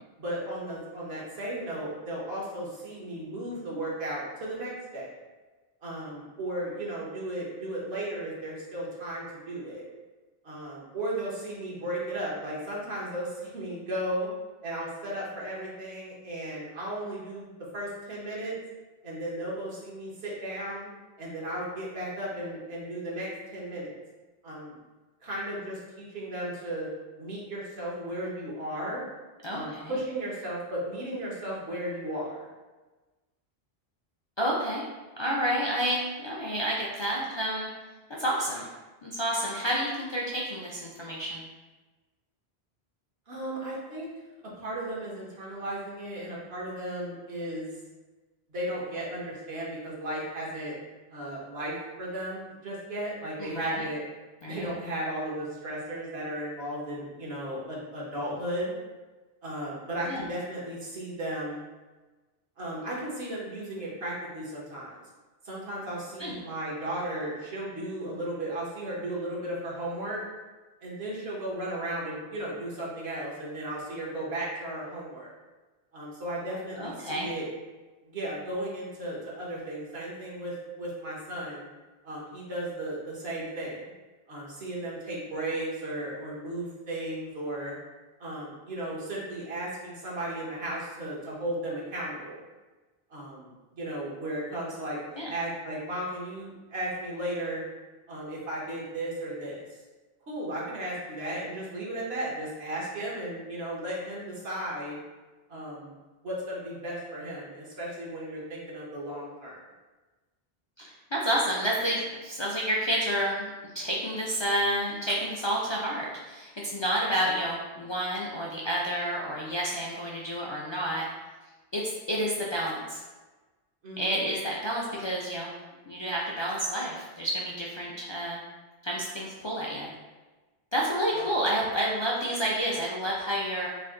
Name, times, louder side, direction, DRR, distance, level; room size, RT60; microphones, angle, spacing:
voice 1, 0.2-5.1 5.8-9.8 10.4-14.3 14.6-18.5 19.0-20.9 21.2-23.9 24.4-24.7 25.2-26.9 27.2-29.0 29.5-32.5 43.3-44.1 44.6-47.7 48.5-50.7 51.1-54.0 54.5-58.7 59.4-61.6 62.6-65.0 65.4-70.2 70.8-75.3 75.9-77.5 78.0-81.7 82.0-83.9 84.3-87.7 88.2-92.4 93.1-97.6 98.1-99.6 100.3-105.0 105.5-106.0 106.2-109.6 123.8-124.2 131.1-131.3, right 1 dB, 75° right, -5 dB, 1.2 m, -35 dB
voice 2, 29.4-29.8 34.4-34.8 35.2-37.7 38.2-38.7 39.0-41.4 53.4-53.8 54.4-54.7 60.1-60.2 66.2-66.3 76.8-77.3 95.2-95.3 110.8-113.5 113.7-121.0 121.7-121.8 122.1-123.0 124.0-125.5 125.9-128.4 128.8-129.9 130.7-133.7, equal, 50° left, -4 dB, 0.3 m, -29 dB
3.3 x 2.5 x 3.6 m, 1.2 s
omnidirectional pair, 1.0 m